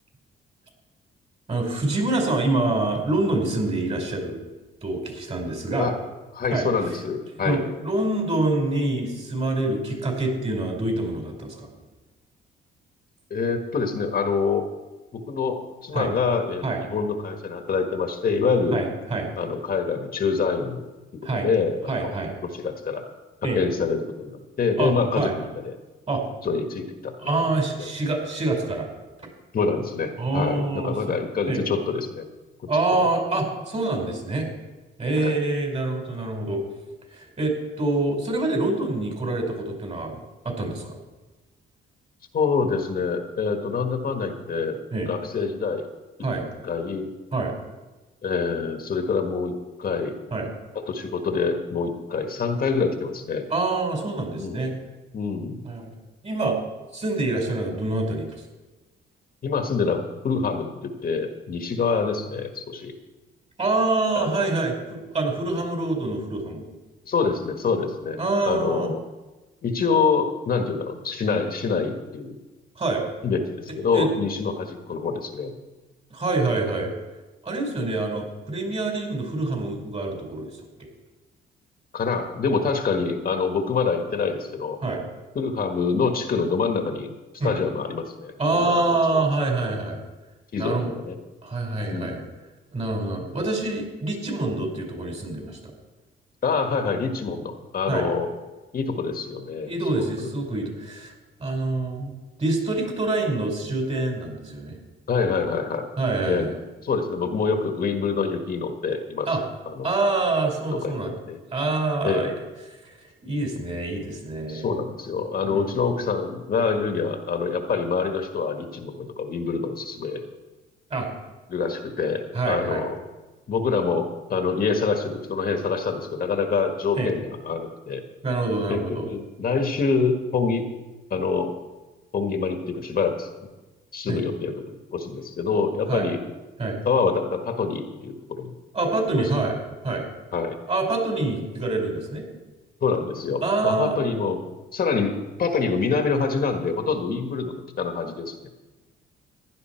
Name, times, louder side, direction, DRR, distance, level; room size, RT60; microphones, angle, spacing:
voice 1, 1.5-4.4 4.8-5.9 6.5-6.7 7.4-11.7 15.9-16.1 16.6-16.8 18.7-19.3 21.2-21.5 21.9-22.3 23.4-23.6 24.8-25.3 26.1-26.2 27.2-28.9 30.2-30.9 31.5-31.6 32.7-34.5 35.0-36.6 37.1-40.1 40.4-40.9 44.9-45.1 46.2-46.4 47.3-47.5 50.3-50.5 53.5-54.7 55.6-55.9 56.2-56.6 56.9-58.3 63.6-66.7 68.2-68.9 72.8-73.0 73.9-74.1 76.1-76.9 77.4-80.5 84.8-85.0 87.4-87.5 88.4-90.0 90.6-90.9 91.4-92.2 92.7-95.7 97.9-98.0 99.7-101.1 101.4-102.1 102.4-104.8 106.0-106.6 109.3-109.4 109.8-111.1 111.5-112.3 112.8-114.7 115.4-115.8 120.9-121.1 122.3-122.8 127.0-127.1 128.2-129.1 134.1-134.2 135.9-136.1 136.6-136.8 138.7-139.6 139.8-140.1 140.7-142.2 143.4-143.9, right 2 dB, 35° right, 1 dB, 4.8 m, -26 dB
voice 2, 6.3-7.6 13.3-14.7 15.1-18.8 19.4-20.8 21.4-22.2 22.4-23.0 23.5-25.7 26.4-27.1 27.7-27.8 29.5-32.2 35.2-35.4 42.3-44.8 45.1-45.9 46.6-47.1 48.2-50.1 50.7-53.5 54.4-54.6 55.1-55.6 59.4-62.9 64.1-64.5 67.0-69.0 69.6-72.3 73.2-75.5 81.9-84.8 85.3-87.1 87.4-89.2 89.6-89.7 90.5-91.1 91.9-92.2 96.4-98.3 98.7-99.7 100.0-100.3 105.1-105.9 106.3-106.5 106.8-109.3 109.7-109.9 110.8-110.9 111.3-111.4 112.0-112.3 114.5-120.2 121.5-123.0 123.5-128.0 128.7-130.6 131.1-131.5 132.1-133.3 133.9-136.2 136.8-138.5 140.3-140.6 142.8-144.4 144.7-148.4, left 5 dB, 50° left, 5 dB, 1.6 m, -26 dB
15.5 x 11.0 x 4.5 m, 1.2 s
cardioid pair, 90°, 20 cm